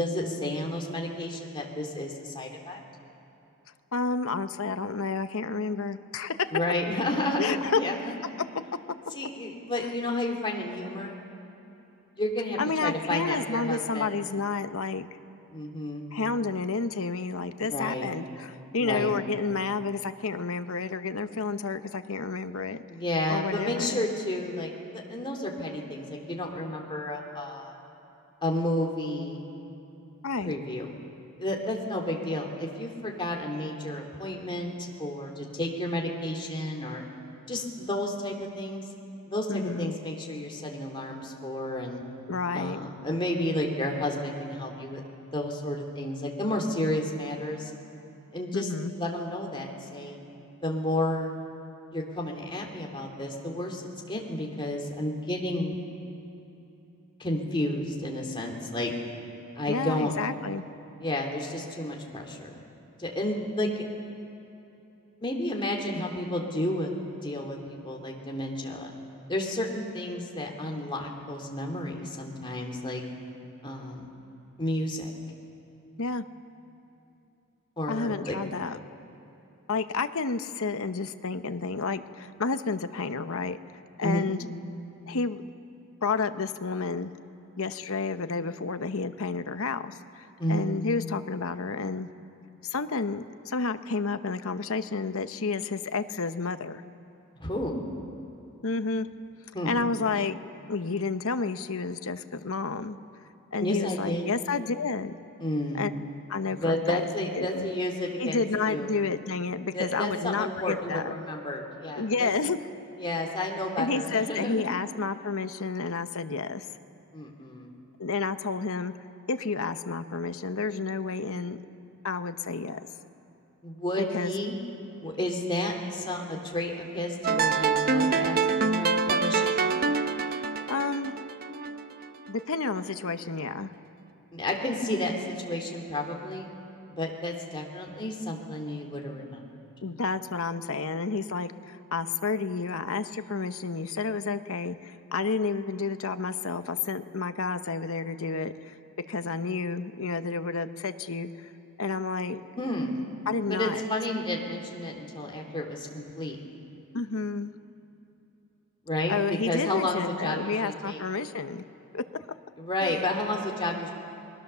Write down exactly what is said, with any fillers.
Does it say on those medication that this is a side effect? Um, honestly, I don't know. I can't remember. Right. Yeah. See, but you know how you're finding humor? You're gonna have I to mean, try I to find can that as in your long as husband. somebody's not like Mhm. pounding it into me, like this Right. happened, you know, or Right. getting mad because I can't remember it, or getting their feelings hurt because I can't remember it, or Yeah, but make whatever. sure too, like, th and those are petty things, like, you don't remember a a a movie Right. preview. That that's no big deal. If you forgot a major appointment or to take your medication or just those type of things, those type of Mhm. things, make sure you're setting alarms for and, Right. uh, and maybe, like, your husband can help you with those sort of things, like the more serious matters, and just Mhm. let 'em know that. Say, "The more you're coming at me about this, the worse it's getting because I'm getting" "confused in a sense, like, I Yeah, don't" exactly. Yeah, there's just too much pressure to and, like maybe imagine how people do with deal with people like dementia. There's certain things that unlock those memories sometimes, like, um, music Yeah. I or, haven't like tried that. Like, I can sit and just think and think, like, my husband's a painter, right? And Mhm. he w brought up this woman yesterday or the day before that he had painted her house, and he Mhm. was talking about her, and something somehow it came up in the conversation that she is his ex's mother. Who? Mhm. And I Hmm. was like, "Well, you didn't tell me she was Jessica's mom." And he Yes, was I like, did. "Yes, I did." And Mm. I know for a That fact that's he a that's didn't. a use it He did against not you. do it, dang it, because That I that's would something not forget important to that. remember. Yeah, Yes. that's yes, I know And he better. says that he asked my permission, and I said yes. Mm-mm. And I told him, "If you ask my permission, there's no way in I would say yes." Would Because he w is that so a trait of his to where he would ask her permission? Um, depending on the situation, yeah. I can see that situation probably, but that's definitely something you woulda remembered. That's what I'm saying, and he's like, "I swear to you, I asked your permission, you said it was okay. I didn't even do the job myself. I sent my guys over there to do it because I knew, you know, that it would upset you." And I'm like, Hmm. "I did But it's not." funny he didn't mention it until after it was complete. Mhm. Right? Oh, he Because did how long mention does it a though. job He usually asked my take? permission. Right, but how long does a job usually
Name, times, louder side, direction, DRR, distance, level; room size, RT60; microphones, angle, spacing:
voice 1, 0.0-2.8 6.5-8.1 9.1-11.2 12.2-14.2 15.5-16.1 17.6-18.1 18.8-19.1 22.9-27.8 28.4-29.5 30.4-31.0 31.4-34.7 35.0-37.1 37.5-38.8 39.3-42.0 42.5-45.0 45.3-47.7 48.3-48.7 48.9-50.2 50.6-51.3 51.9-55.8 57.2-58.9 59.6-60.1 61.0-62.6 63.0-63.8 65.2-66.9 67.2-68.9 69.3-73.0 73.6-74.1 74.6-75.1 77.8-78.4 84.0-84.3 90.4-90.7 97.4-97.8 99.5-99.8 103.6-104.3 105.4-105.9 106.6-108.9 109.7-112.3 113.0-114.6 117.1-117.7 123.6-124.6 125.0-129.6 134.3-136.5 136.9-139.5 152.6-153.1 153.5-156.4 158.8-161.0 162.6-163.9, left 1 dB, 20° left, 0 dB, 2.9 m, -31 dB
voice 2, 3.9-6.5 7.4-7.8 12.6-15.1 16.1-22.8 23.3-24.0 30.2-30.5 39.5-39.9 42.3-42.8 48.5-48.9 59.7-60.6 76.0-76.2 77.9-78.8 79.7-83.6 84.0-84.4 85.1-85.4 86.0-87.1 87.6-92.1 92.6-96.8 98.6-99.1 99.6-100.4 100.7-103.0 103.5-105.1 105.7-105.9 106.3-107.0 107.4-107.7 108.2-111.1 112.0-112.6 113.8-116.6 118.0-118.9 119.3-121.6 122.0-122.8 124.0-124.3 130.7-131.1 132.3-133.7 139.8-148.7 149.1-151.5 151.8-152.4 153.3-153.8 156.9-157.5 159.1-161.6 161.9-162.0 162.8-163.0, left 4 dB, 65° left, 10 dB, 0.9 m, -30 dB
sound 1, 127.2-132.3, right 4 dB, 40° right, 0.9 m, -26 dB
29.0 x 21.0 x 6.9 m, 2.9 s
head